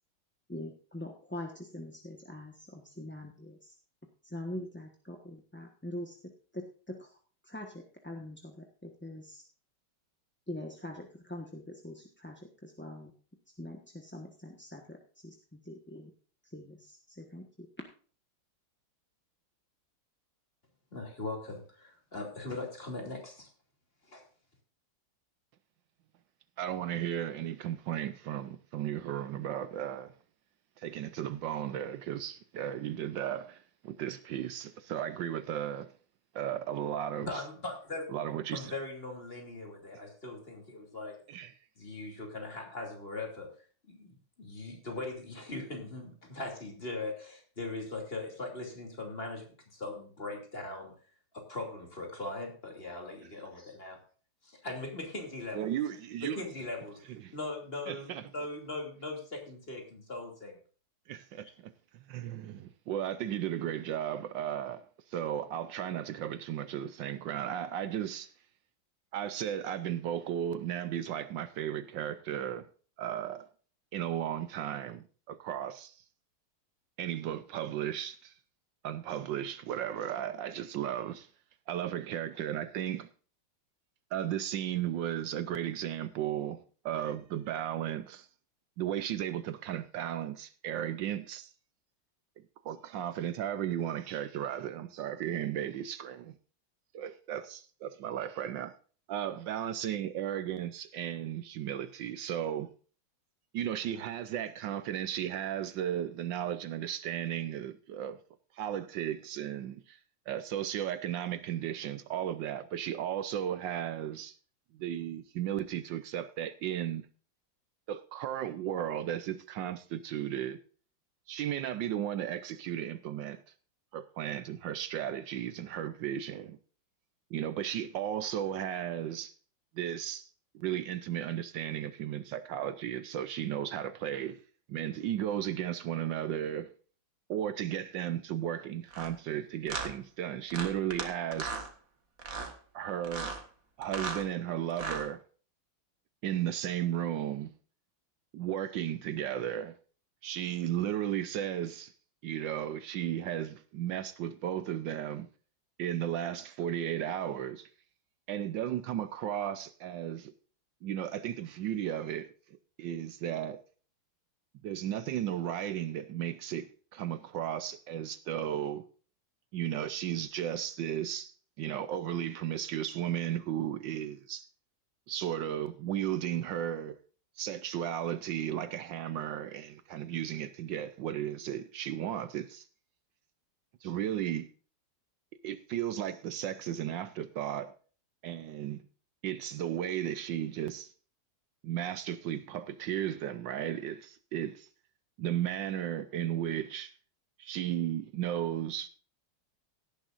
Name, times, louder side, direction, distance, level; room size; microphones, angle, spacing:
voice 1, 0.5-3.7 4.2-6.2 6.5-7.2 7.4-9.4 10.5-13.1 13.6-15.0 15.2-16.1 16.4-17.7, left 1 dB, 5° left, 0.9 m, -43 dB
voice 2, 20.9-23.5 24.0-24.3 37.2-38.1 38.5-41.2 41.8-43.5 43.9-50.9 51.3-54.0 54.4-55.7 56.2-57.0 57.3-60.6 61.4-61.5, left 2 dB, 30° left, 3.1 m, -40 dB
voice 3, 26.6-30.1 30.8-35.9 36.3-37.3 38.1-38.7 41.3-41.5 55.5-56.4 57.2-57.3 57.9-58.2 61.1-61.7 62.1-68.3 69.1-72.7 73.0-73.5 73.9-76.0 77.0-78.3 78.8-81.3 81.7-83.1 84.1-88.3 88.8-91.5 92.6-96.3 96.9-98.7 99.1-102.7 103.5-108.2 108.5-110.0 110.3-114.4 114.7-117.1 117.9-120.6 121.3-123.4 123.9-126.6 127.3-129.3 129.7-130.3 130.5-134.4 134.7-136.7 137.3-141.5 142.7-143.4 143.8-145.2 146.2-147.5 148.3-149.8 150.2-151.9 152.2-155.3 155.8-157.7 158.3-160.3 160.8-162.3 162.8-163.6 164.6-168.8 169.5-174.5 175.1-177.0 177.4-182.7 183.8-184.5 185.4-187.7 188.2-188.8 189.2-190.9 191.6-194.7 195.2-196.9 197.4-198.9, right 11 dB, 75° right, 1.3 m, -35 dB
sound 1, 138.9-139.1 139.7-139.9 140.5-141.1 141.3-141.7 142.2-142.5 143.0-143.4 143.8-144.2 144.7-145.1, right 4 dB, 45° right, 2.0 m, -36 dB
17.0 x 10.0 x 2.5 m
omnidirectional pair, 2.2 m